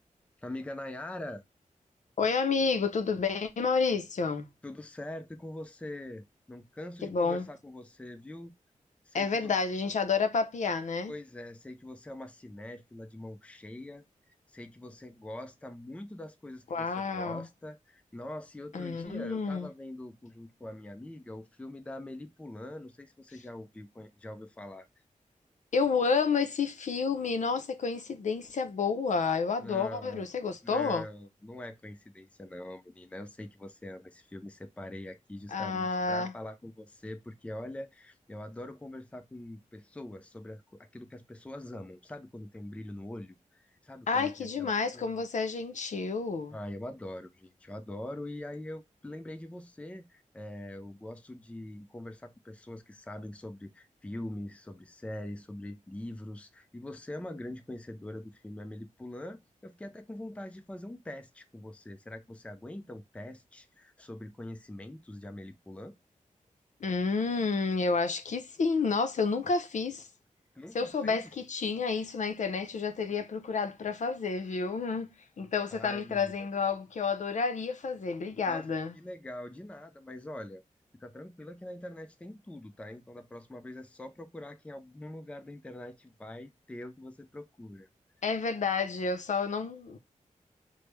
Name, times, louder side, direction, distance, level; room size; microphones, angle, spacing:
voice 1, 0.4-1.4 4.6-8.5 9.1-9.5 11.1-14.0 14.5-24.9 29.6-30.3 30.6-45.1 46.5-65.9 70.6-71.2 75.7-76.5 78.5-78.7 78.9-80.6 80.9-87.9, left 1 dB, 10° left, 0.4 m, -43 dB
voice 2, 2.2-4.5 7.0-7.5 9.1-11.1 16.7-17.5 18.7-19.7 25.7-31.0 35.5-36.3 44.1-46.5 66.8-70.1 70.7-75.1 75.4-78.9 88.2-90.0, left 4 dB, 65° left, 0.5 m, -30 dB
3.1 x 2.1 x 3.1 m
wide cardioid pair, 90°, 14 cm